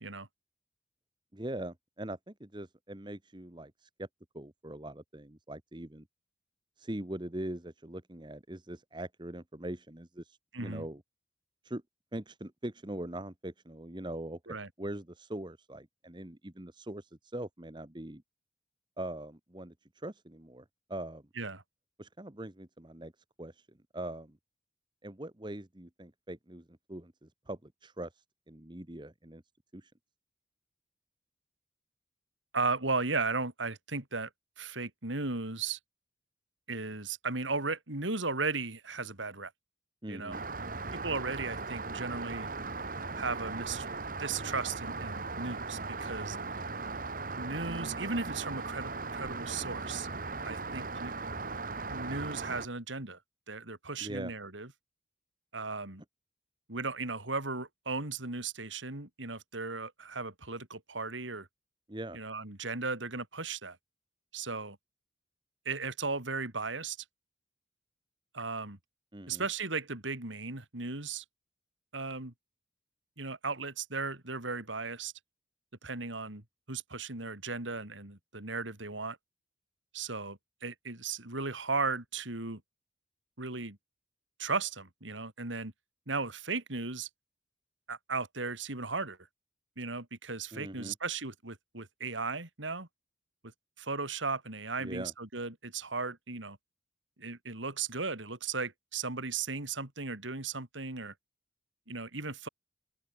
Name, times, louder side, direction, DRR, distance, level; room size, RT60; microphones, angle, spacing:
voice 1, 1.3-4.1 4.3-6.0 6.8-11.0 11.6-11.8 12.1-18.2 19.0-21.2 22.0-23.1 23.4-23.7 23.9-24.4 25.0-29.4 29.7-29.9 40.0-40.4 54.0-54.3 61.9-62.2 69.1-69.4 90.5-90.9 94.8-95.1, right 1 dB, 25° right, 1.3 m, -42 dB
voice 2, 10.5-10.8 14.5-14.7 21.4-21.6 32.5-34.3 34.6-35.8 36.7-39.5 40.1-40.4 40.9-42.5 43.2-43.9 44.2-46.5 47.4-50.1 50.4-51.1 51.9-53.2 53.5-54.7 55.5-56.0 56.7-61.5 62.1-63.8 64.3-64.8 65.7-67.0 68.3-68.8 69.3-71.2 71.9-72.3 73.2-75.1 75.8-79.2 79.9-82.6 83.4-83.8 84.4-85.7 86.1-87.1 87.9-89.2 89.8-92.9 93.8-96.6 97.2-101.1 101.9-102.5, right 4 dB, 80° right, 3.7 m, -36 dB
Rain, 40.3-52.7, right 3 dB, 45° right, 1.7 m, -38 dB
open air
head